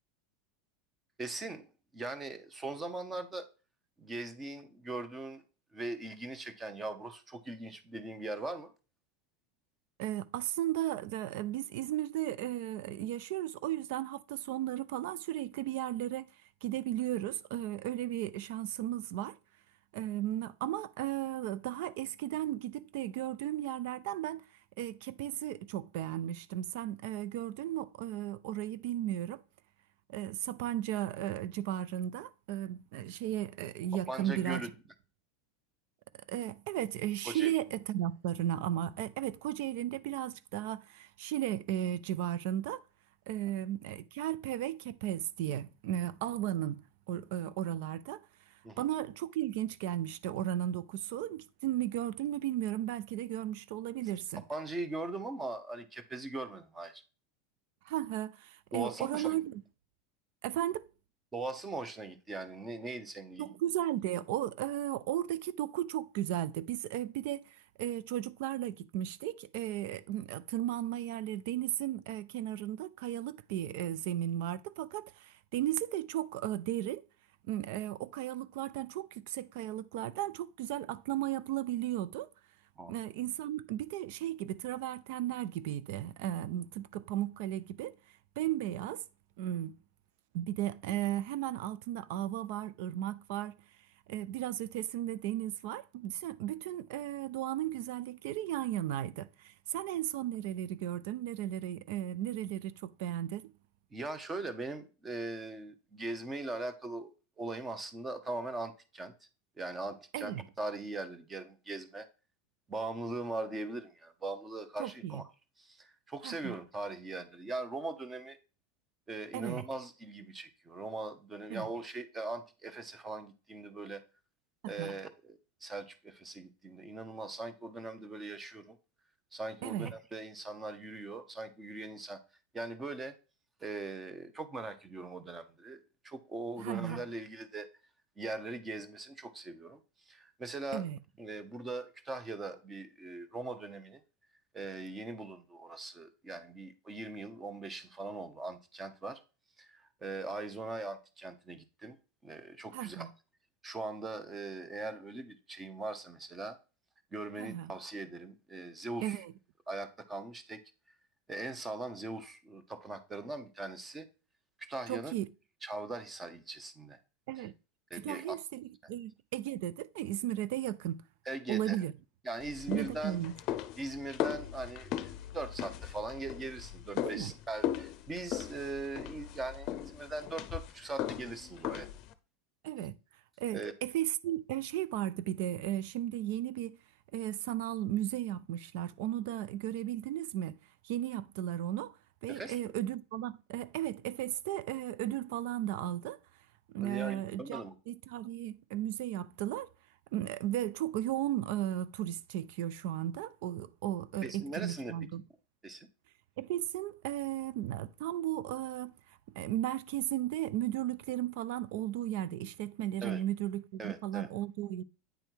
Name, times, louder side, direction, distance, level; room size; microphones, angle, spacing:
voice 1, 1.2-3.5 4.0-5.4 5.7-8.7 34.1-34.7 37.2-37.5 48.6-48.9 54.5-57.0 58.7-59.4 61.3-63.6 82.8-82.9 103.9-109.1 109.6-112.1 112.7-115.2 115.6-118.4 119.1-124.0 124.7-128.8 129.3-132.2 132.5-133.1 133.6-137.7 138.2-139.8 140.1-140.9 141.2-144.0 144.5-149.2 149.6-152.0 152.2-153.1 153.6-156.6 157.1-159.2 159.7-160.6 161.3-164.1 164.6-165.1 165.6-167.0 167.4-167.5 167.9-168.4 171.3-171.8 172.2-173.2 173.8-181.9 183.5-183.7 192.3-192.6 196.8-197.7 204.2-204.9 205.6-205.9 213.0-213.2 213.8-214.3, right 2 dB, 15° right, 1.0 m, -40 dB
voice 2, 10.0-16.3 16.6-19.4 19.9-24.4 24.8-29.4 30.1-34.6 36.3-42.8 43.3-46.8 47.1-48.2 48.8-54.4 57.9-59.5 60.4-60.9 63.4-67.5 67.8-77.0 77.5-82.3 82.9-88.0 88.4-89.0 89.4-89.7 90.3-93.6 94.1-103.5 110.1-110.5 114.8-115.2 116.2-116.5 119.3-119.6 121.5-121.7 124.6-124.9 129.6-129.9 136.6-137.0 140.7-141.0 152.7-153.1 157.4-157.7 159.0-159.3 164.9-165.3 167.3-167.5 167.9-171.0 171.5-171.9 172.7-173.3 176.9-177.3 182.6-183.0 183.4-186.8 187.1-192.0 192.2-196.2 196.7-199.7 200.1-205.2 206.4-209.0 209.3-214.8, right 13 dB, 65° right, 0.5 m, -35 dB
sound 1, 172.4-182.1, left 11 dB, 45° left, 0.6 m, -38 dB
9.0 x 3.4 x 4.6 m
supercardioid pair, 145°, 0 cm